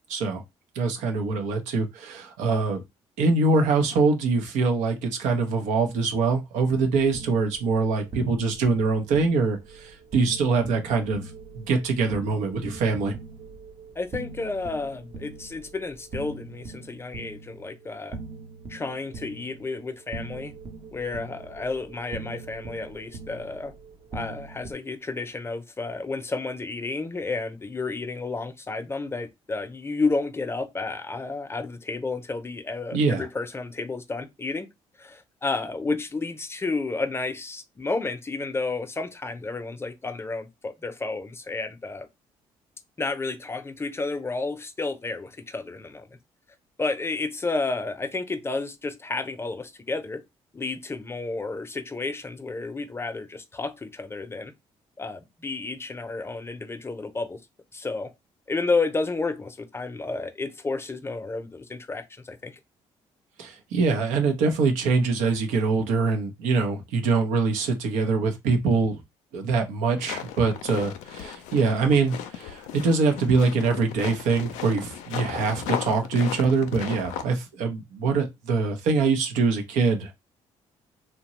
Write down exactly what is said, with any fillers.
So, that's kinda what it led to. Uh, in your household, do you feel like it's kind of evolved as well over the days to where it's more like people just doing their own thing, or do you still have that kind of get-together moment with your family? I think, uh, it's it's been instilled in me since a young age of, like, uh, trying to eat with with family, where, uh, I my my family at least, uh, uh, has, like, a tradition of, uh, when someone's eating and you're eating alongside them, that, uh, you don't get up, uh, uh, out of the table until the, uh every Yeah. person on the table is done eating, uh, which leads to a nice moment even though sometimes everyone's, like, on their own pho their phones and, uh, not really talking to each other, we're all still there with each other in the moment. But i it's, uh I think it does just having all of us together lead to more situations where we'd rather just talk to each other than, uh, be each in our own individual little bubbles. So, even though it doesn't work most of the time, uh, it forces more of those interactions, I think. Yeah, and it definitely changes as you get older and, you know, you don't really sit together with people that much, but, uh, yeah, I mean, it doesn't have to be like an everyday thing where you f you have to talk to each other, but yeah, I th uh, what, uh the thing I used to do as a kid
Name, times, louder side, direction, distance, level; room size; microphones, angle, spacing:
voice 1, 0.1-0.4 0.8-2.8 3.2-13.1 32.9-33.3 63.4-69.0 69.3-80.1, right 4 dB, 85° right, 0.7 m, -24 dB
sound 1, 6.7-24.7, right 4 dB, 50° right, 0.7 m, -42 dB
voice 2, 14.0-18.2 18.7-20.5 20.9-23.7 24.1-34.7 35.0-42.1 43.0-46.1 46.8-50.2 50.5-54.5 55.0-57.4 57.7-58.1 58.5-62.6, left 3 dB, 20° left, 0.6 m, -31 dB
sound 2, 70.0-77.2, left 10 dB, 85° left, 0.4 m, -36 dB
2.8 x 2.1 x 2.9 m
supercardioid pair, 75°, 12 cm